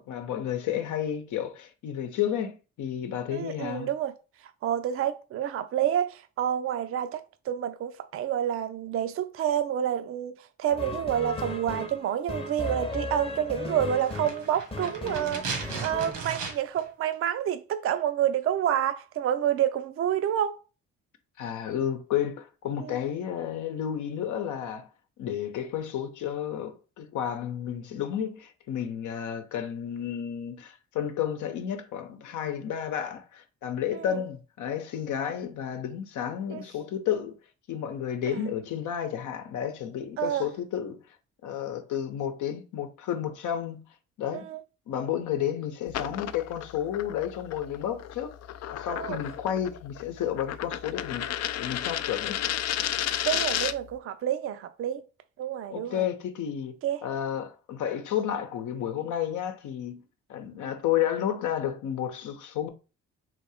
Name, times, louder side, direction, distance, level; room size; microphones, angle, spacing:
voice 1, 0.1-3.9 21.4-24.9 25.2-37.3 37.7-41.1 41.4-43.8 44.2-44.5 44.9-48.3 48.7-52.4 55.7-60.0 60.3-62.7, left 9 dB, 80° left, 0.9 m, -31 dB
voice 2, 3.3-4.1 4.6-10.3 10.6-20.6 22.8-23.0 34.0-34.2 36.5-36.6 38.3-38.5 40.2-40.5 44.3-44.6 48.9-49.2 53.2-55.0 55.4-56.0 56.8-57.0, right 10 dB, 50° right, 0.5 m, -28 dB
sound 1, 10.7-16.1, left 2 dB, 20° left, 0.7 m, -36 dB
sound 2, 14.0-16.9 17.1-17.2, right 5 dB, 85° right, 1.3 m, -36 dB
sound 3, 45.9-53.9, left 11 dB, 60° left, 0.4 m, -33 dB
3.8 x 2.8 x 4.8 m
cardioid pair, 90°, 30 cm